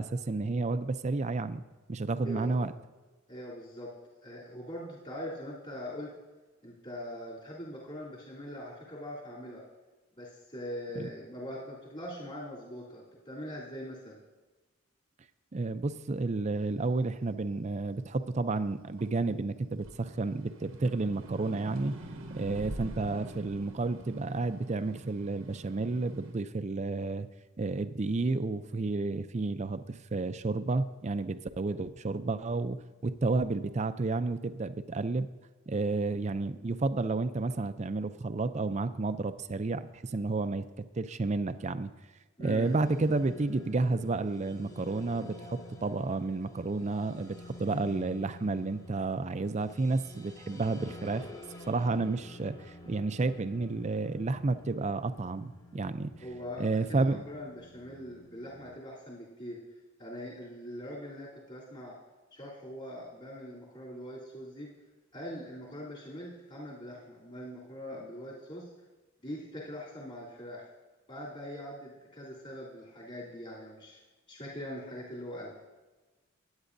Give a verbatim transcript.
اساس ان هي وجبه سريعه، يعني مش هتاخد معانا ايوه وقت. ايوه بالظبط. آه، وبرضه انت عارف زي ما انت قلت، انت بتحب المكرونه البشاميل، على فكره بعرف اعملها، بس آه، ما بقت- ما بتطلعش معايا مظبوطه. انت بتعملها ازاي مثلا؟ آه، بص، ال- الاول احنا بن آه، بتحط طبعا بجانب انك انت بتسخن بت- بتغلي المكرونه يعني. آه، فانت في المقابل بتبقى قاعد بتعمل في ال- البشاميل، بتضيف ال- آه، الدقيق، وفي في لو هتضيف شوربه يعني بتزوده بشوربه و- والتوابل بتاعته يعني، وتبدا بتقلب. آه، يعني يفضل لو انت مثلا هتعمله في خلاط او معاك مضرب سريع بحيث ان هو ما يتكتلش منك يعني. آه، امم. بعد كده بتيجي تجهز بقى المكرونة، بتحط طبقة من المكرونة، بتحط بقى اللحمة اللي انت عايزها. في ناس بتحبها بالفراخ، بس بصراحة انا مش يعني شايف ان اللحمة بتبقى اطعم يعني. هو آه، ف اكيد المكرونه البشاميل باللحمه هتبقى احسن بكتير. يعني الراجل اللي انا كنت بسمع شرح هو بيعمل المكرونه بالوايت صوص دي، قال المكرونه البشاميل تتعمل بلحمه، امال المكرونه بالوايت صوص دي تتاكل احسن مع الفراخ. وقعد بقى يعدد كذا سبب للحاجات دي، يعني مش مش فاكر يعني الحاجات اللي هو قالها.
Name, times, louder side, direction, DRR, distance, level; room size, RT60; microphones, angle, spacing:
voice 1, 0.0-1.6 1.9-2.7 11.0-11.1 15.5-21.9 22.3-27.3 27.6-35.3 35.7-40.6 41.0-41.9 42.4-51.3 51.7-56.1 56.6-57.2, right 3 dB, 35° right, 11 dB, 0.5 m, -31 dB
voice 2, 3.3-3.9 4.2-6.1 6.6-9.6 10.2-14.2 42.4-42.7 56.2-59.6 60.0-62.0 62.3-64.7 65.1-68.7 69.2-70.6 71.1-74.0 74.3-75.5, equal, 35° left, -6 dB, 2.9 m, -42 dB
sound 1, 16.7-19.3 19.7-26.3, right 1 dB, 85° right, 1.1 m, -46 dB
sound 2, 42.6-58.8, left 2 dB, 15° left, 0.7 m, -50 dB
21.0 x 9.0 x 2.6 m, 1.2 s
head